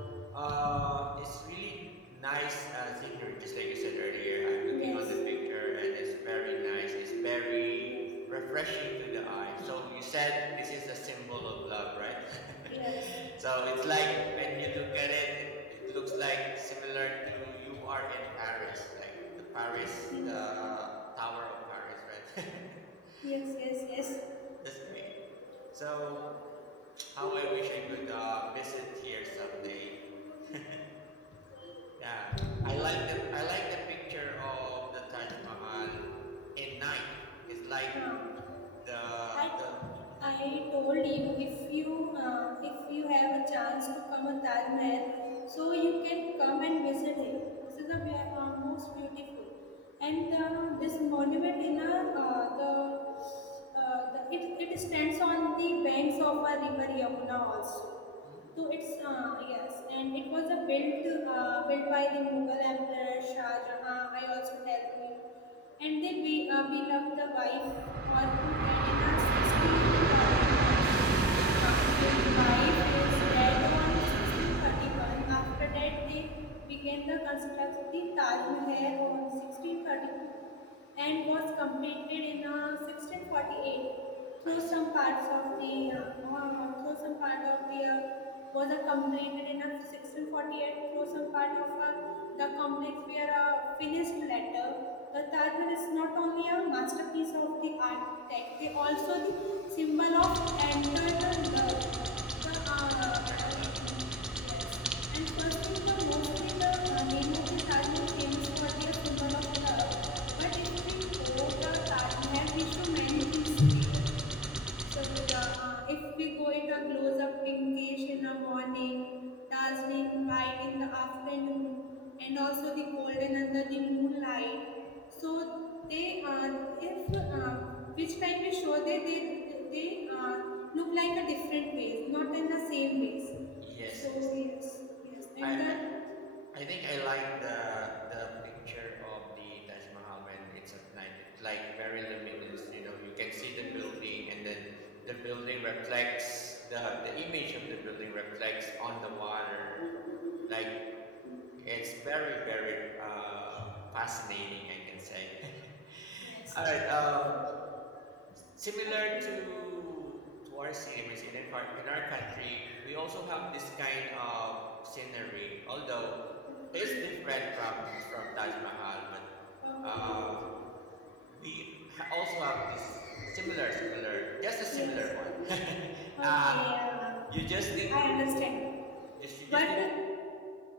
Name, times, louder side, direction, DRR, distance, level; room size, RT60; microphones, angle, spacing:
voice 1, 0.3-7.9 8.3-12.6 12.8-14.1 14.3-15.4 15.7-19.1 19.5-20.9 21.2-22.6 23.1-23.3 24.0-24.2 24.6-25.0 25.7-26.3 27.0-29.9 30.5-30.6 32.0-32.4 32.6-36.0 36.6-37.0 37.5-37.9 38.9-39.8 40.1-40.3 58.2-58.5 81.1-81.3 84.5-84.6 103.3-103.7 125.9-126.0 133.6-134.2 135.4-135.8 136.5-138.3 138.6-144.7 145.0-149.8 150.5-150.7 151.6-157.3 158.6-160.2 160.4-166.1 166.7-169.2 169.8-170.4 171.3-173.0 173.3-176.6 177.3-178.5 179.2-179.6, right 2 dB, 20° right, 2 dB, 0.9 m, -38 dB
voice 2, 3.0-6.8 7.1-9.3 11.3-11.5 12.7-13.0 13.6-14.9 15.8-16.2 17.2-17.4 18.4-20.4 23.2-24.0 24.8-25.1 25.9-26.0 26.2-26.3 27.2-27.6 27.9-28.2 29.2-29.5 30.3-30.4 30.7-30.9 31.6-31.7 32.3-33.3 35.2-35.3 35.7-36.2 37.4-38.2 38.5-38.7 39.3-39.5 40.2-42.5 42.9-43.8 44.1-47.3 47.8-49.1 50.0-53.0 53.7-57.6 58.6-64.9 65.8-67.6 68.1-69.2 69.6-70.7 71.6-76.2 76.7-79.3 79.6-80.3 81.0-82.8 83.1-83.8 84.4-88.0 88.5-89.7 90.1-94.7 95.1-96.9 97.1-97.5 97.8-98.0 98.3-99.3 99.8-100.3 100.6-101.7 102.4-104.0 104.4-104.6 105.1-110.0 110.3-114.0 115.0-119.1 119.5-121.7 122.2-124.5 125.2-125.5 125.9-127.6 128.0-130.4 130.7-133.1 134.0-134.5 135.4-135.8 137.3-137.4 142.3-142.4 143.6-143.8 149.8-150.7 151.2-151.3 156.3-156.4 157.2-157.4 158.9-159.3 162.0-162.1 166.7-167.1 167.6-168.5 169.6-170.2 170.5-170.7 172.0-172.7 173.1-174.3 174.7-175.0 176.2-177.2 177.8-178.6 179.5-179.9, left 2 dB, 75° left, 4 dB, 0.8 m, -33 dB
Train, 67.7-76.9, right 2 dB, 60° right, 0.6 m, -29 dB
Mechanisms, 70.8-72.3, left 1 dB, 20° left, 1.3 m, -41 dB
sound 1, 100.2-115.6, right 1 dB, 5° right, 0.3 m, -37 dB
7.2 x 4.8 x 6.3 m, 2.6 s
head